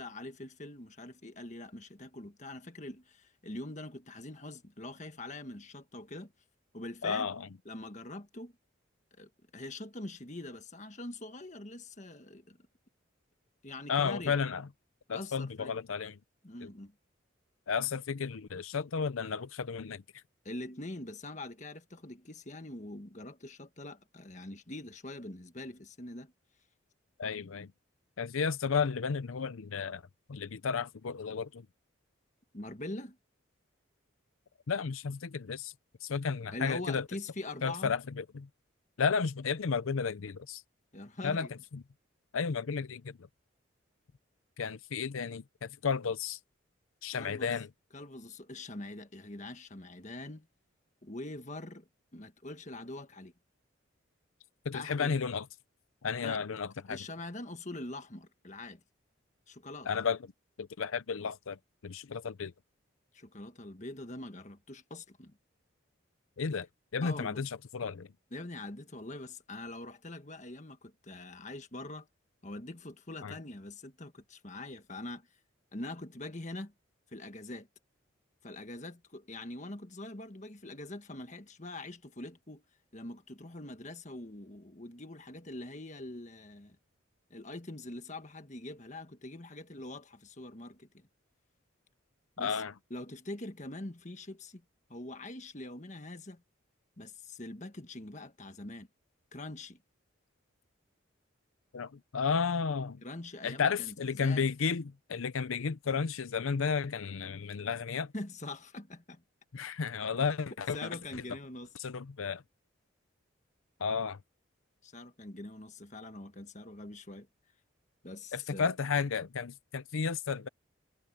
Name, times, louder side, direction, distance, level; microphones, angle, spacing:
voice 1, 0.0-6.3 6.7-7.3 7.6-8.5 9.2-12.6 13.6-14.4 15.1-15.7 16.4-16.9 20.4-26.3 32.5-33.2 36.5-37.9 40.9-41.5 47.1-47.6 47.9-50.5 51.0-53.3 54.7-55.1 56.2-56.4 56.9-58.8 59.5-59.9 63.1-65.4 67.0-67.4 68.3-72.1 72.4-75.3 75.7-76.7 77.1-77.7 78.4-82.6 82.9-86.8 87.3-91.1 92.4-92.6 92.9-94.6 94.9-96.4 97.0-98.9 99.3-99.8 103.0-104.4 108.1-109.2 110.7-111.7 114.8-117.3 118.0-118.7, left 2 dB, 35° left, 1.6 m, -44 dB
voice 2, 7.0-7.5 13.9-14.7 15.1-16.2 16.6-16.7 17.7-20.2 27.2-27.7 28.2-30.0 30.3-31.7 34.7-35.7 36.0-37.1 37.6-38.5 39.0-40.6 41.2-41.8 42.3-43.2 44.6-46.4 47.0-47.7 54.6-55.5 56.0-57.0 59.8-60.2 60.6-62.5 66.4-66.7 66.9-68.1 73.2-73.3 92.4-92.7 101.7-103.0 103.4-108.1 109.5-111.2 111.8-112.4 113.8-114.2 118.3-120.5, left 5 dB, 85° left, 0.6 m, -33 dB
head